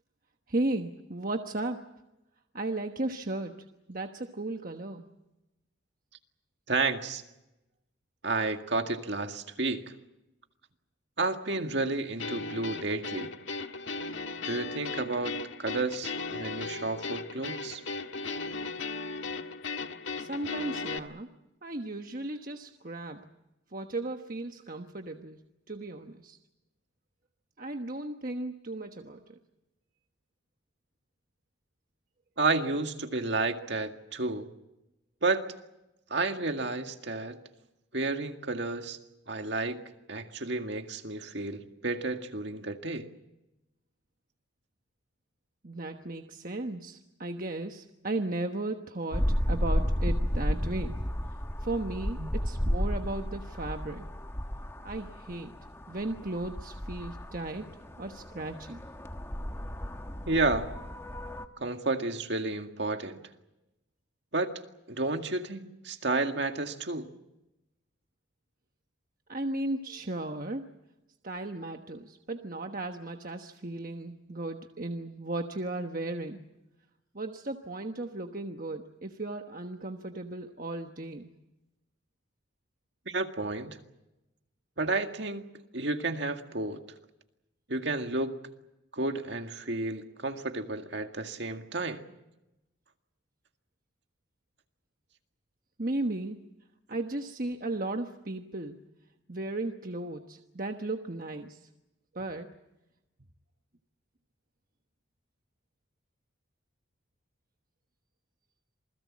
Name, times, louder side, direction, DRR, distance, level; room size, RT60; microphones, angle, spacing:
voice 1, 0.5-1.8 2.5-5.1 20.2-21.3 21.6-23.3 23.7-25.4 25.7-26.4 27.6-29.4 45.6-51.0 51.6-54.1 54.8-55.6 55.9-58.8 69.3-70.7 71.2-76.4 77.1-81.3 95.8-96.4 96.9-98.8 99.3-101.7 102.1-102.5, right 2 dB, 45° right, 5 dB, 1.2 m, -35 dB
voice 2, 6.7-7.2 8.2-9.9 11.2-13.3 14.5-17.8 32.4-34.5 35.2-35.5 36.1-37.4 37.9-39.0 39.3-39.8 40.1-43.1 52.2-52.3 60.3-60.7 61.6-63.2 64.3-64.5 64.9-67.1 83.1-83.8 84.8-85.4 85.7-86.8 87.7-88.4 88.9-92.0, right 3 dB, 60° right, 6 dB, 2.0 m, -31 dB
sound 1, 12.2-21.0, left 4 dB, 75° left, 1.6 m, -37 dB
sound 2, 49.1-61.4, equal, 15° left, 1.2 m, -33 dB
28.0 x 20.5 x 7.5 m, 0.92 s
head